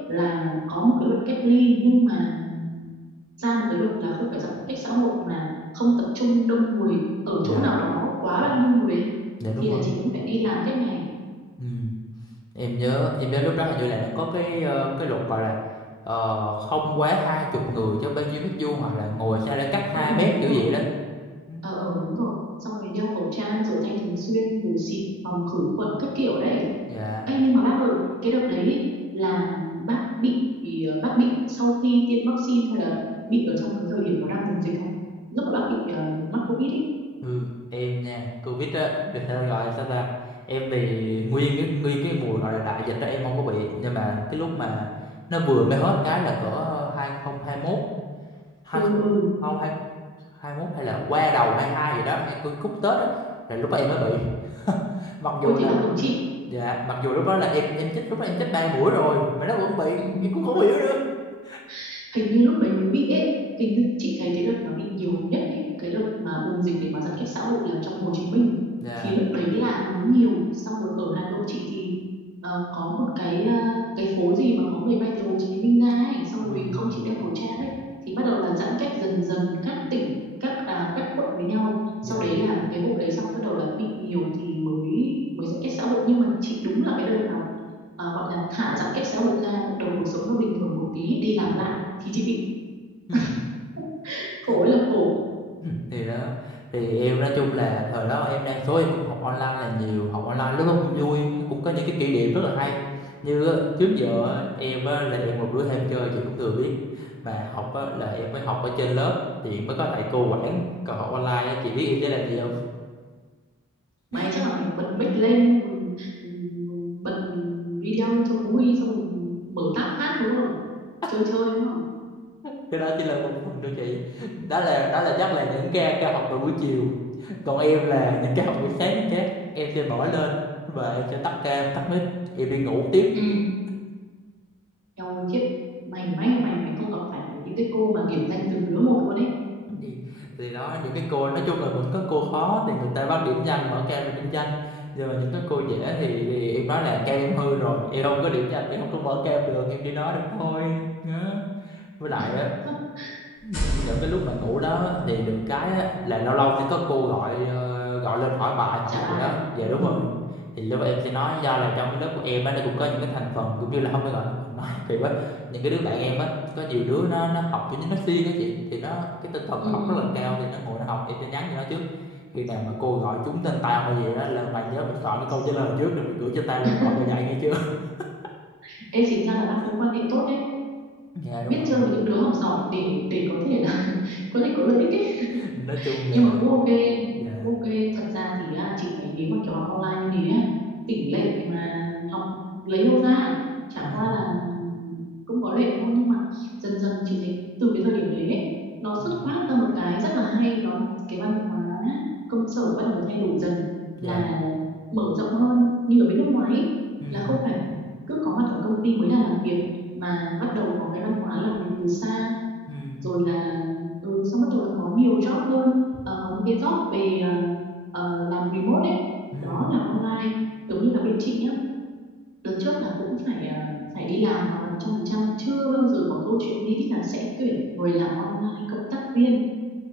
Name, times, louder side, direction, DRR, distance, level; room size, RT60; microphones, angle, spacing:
voice 1, 0.1-2.8 3.4-5.4 5.7-7.0 7.3-9.1 9.6-11.0 19.9-20.7 21.6-22.3 22.6-26.6 27.3-27.9 28.2-28.8 29.1-30.3 30.6-34.9 35.3-36.8 48.7-49.3 55.4-56.1 60.0-60.3 61.7-63.2 63.6-68.5 69.0-71.9 72.4-77.7 78.1-80.1 80.4-80.9 81.2-81.7 82.0-87.4 88.0-91.7 92.0-92.4 93.1-93.3 94.0-95.1 103.8-104.2 114.1-120.5 121.1-121.9 133.1-133.4 135.0-135.4 135.9-139.3 152.6-153.1 158.9-160.0 169.6-170.1 176.6-176.9 178.6-180.4 181.5-185.3 185.8-187.1 187.4-190.4 190.9-192.2 192.5-193.3 193.7-195.0 195.3-197.3 197.6-198.4 198.8-202.0 202.3-203.6 204.0-204.6 204.9-206.6 207.1-207.5 208.1-209.5 209.9-212.3 213.0-215.7 216.0-217.5 217.9-218.9 219.4-220.3 220.7-221.5 222.4-222.9 223.2-228.8 229.1-229.4, right 1 dB, 85° right, -4 dB, 1.2 m, -24 dB
voice 2, 9.4-9.8 11.6-11.9 12.5-15.6 16.1-20.9 21.5-21.7 26.9-27.3 37.2-40.1 40.5-44.9 45.3-47.8 48.7-48.9 49.4-49.8 50.4-53.1 53.5-54.3 54.5-55.8 56.5-61.0 61.5-61.6 68.8-69.1 76.4-76.9 82.0-82.3 93.1-93.3 94.5-94.6 95.6-112.6 114.1-114.3 121.0-121.1 122.4-129.3 129.5-130.4 130.7-132.0 132.3-133.2 136.0-136.1 139.7-152.5 153.4-160.1 160.6-171.8 172.3-177.8 181.2-181.8 185.4-186.3 187.1-187.5 193.8-194.2 199.0-199.2 204.0-204.3 207.0-207.3 212.7-213.0 219.3-219.7, left 1 dB, 15° left, 0 dB, 0.3 m, -25 dB
sound 1, 153.4-157.2, equal, 60° left, 1.1 m, -32 dB
6.4 x 3.0 x 2.2 m, 1.5 s
head